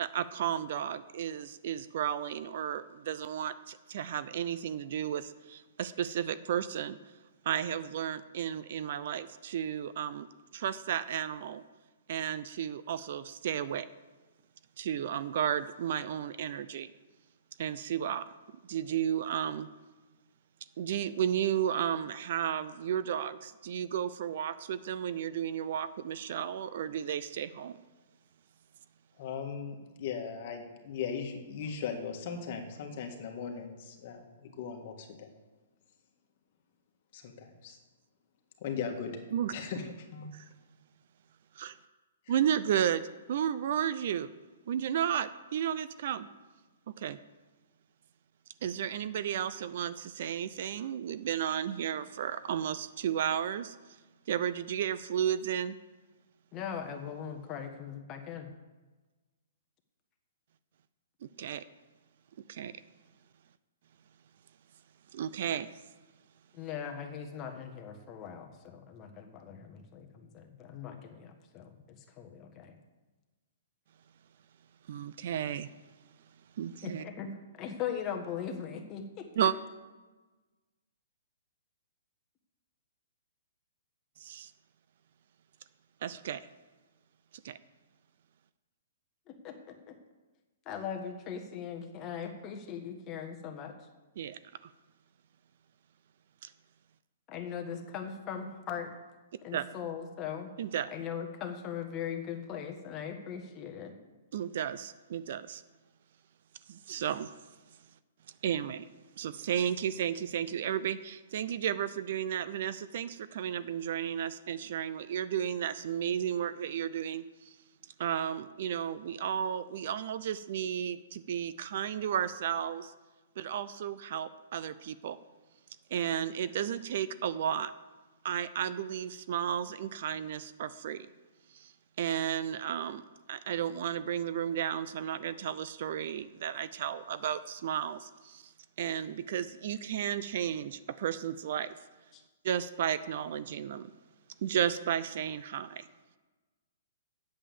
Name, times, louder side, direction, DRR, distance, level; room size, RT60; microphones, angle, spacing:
voice 1, 0.0-7.0 7.4-10.3 10.5-11.6 12.1-13.9 14.8-16.9 17.6-18.2 18.7-19.7 20.8-27.8 39.3-39.5 40.3-40.4 41.6-41.8 42.3-43.0 43.3-44.3 44.7-46.3 46.9-47.2 48.6-53.8 54.3-55.8 61.4-61.6 62.5-62.7 65.1-65.7 74.9-75.7 76.6-77.0 79.4-79.5 84.2-84.5 86.0-86.4 87.4-87.6 94.2-94.4 96.4-96.5 99.5-99.7 100.6-100.9 104.3-105.6 106.7-107.3 108.4-108.9 109.2-117.2 118.0-122.9 123.4-125.2 125.9-127.7 128.2-131.1 131.5-131.7 132.0-138.5 138.8-141.7 142.4-143.9 144.4-145.9, right 9 dB, 55° right, 15 dB, 0.5 m, -33 dB
voice 2, 29.2-35.3 37.1-37.8 38.6-39.2 39.5-40.3, left 6 dB, 50° left, 4 dB, 1.8 m, -38 dB
voice 3, 56.5-58.5 66.5-72.8 76.8-79.3 89.3-90.0 90.6-93.9 97.3-98.9 99.4-100.5 100.9-104.0 142.1-142.2, left 8 dB, 25° left, 4 dB, 1.5 m, -40 dB
8.5 x 7.8 x 7.1 m, 1.2 s
hypercardioid pair, 150°, 0 cm